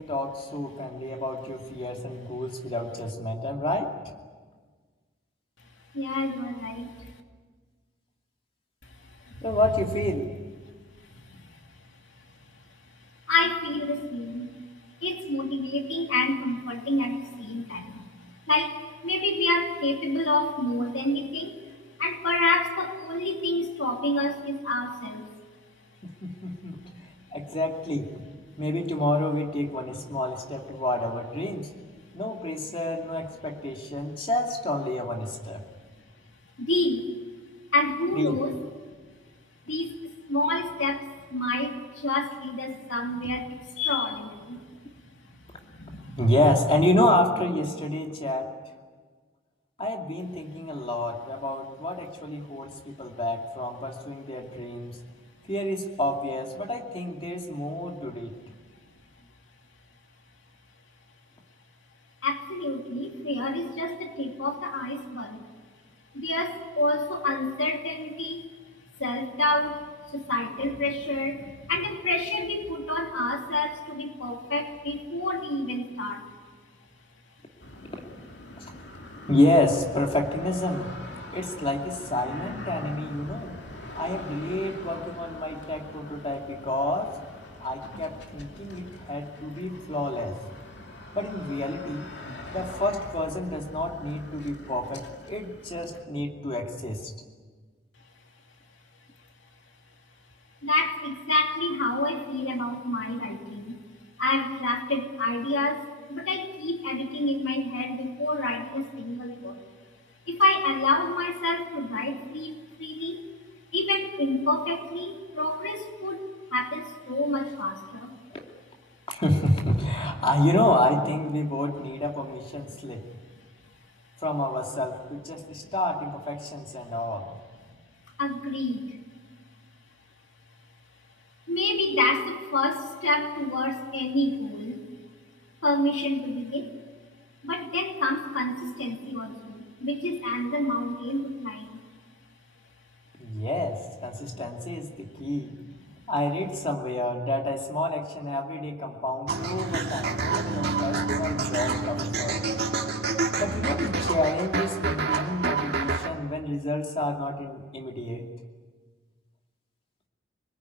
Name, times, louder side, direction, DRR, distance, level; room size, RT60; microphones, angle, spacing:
voice 1, 0.0-3.9 9.4-10.3 26.2-26.8 27.3-28.1 28.6-31.7 32.1-35.6 38.2-38.4 46.2-48.5 49.8-55.0 55.5-58.3 79.3-80.9 81.3-83.5 83.9-87.1 87.6-90.3 91.1-92.1 92.5-95.0 95.3-97.1 118.3-118.4 119.1-123.0 124.2-127.3 143.2-145.5 146.1-152.4 153.3-158.3, left 1 dB, 30° left, 2 dB, 2.7 m, -28 dB
voice 2, 5.9-7.1 9.3-9.4 11.2-11.6 13.3-14.5 15.0-18.0 18.5-21.6 22.0-25.3 36.6-37.2 37.7-38.6 39.7-44.6 45.7-46.4 62.2-65.4 66.1-68.4 69.0-76.3 83.4-83.5 100.6-103.8 104.2-109.6 110.3-113.2 113.7-118.2 128.2-129.0 131.5-134.9 135.6-136.8 137.4-141.8, left 2 dB, 85° left, 3 dB, 2.7 m, -28 dB
sound 1, 77.6-96.0, left 1 dB, 65° left, 2.7 m, -43 dB
sound 2, 149.3-156.1, right 3 dB, 55° right, 2.0 m, -28 dB
26.5 x 20.5 x 9.7 m, 1.5 s
head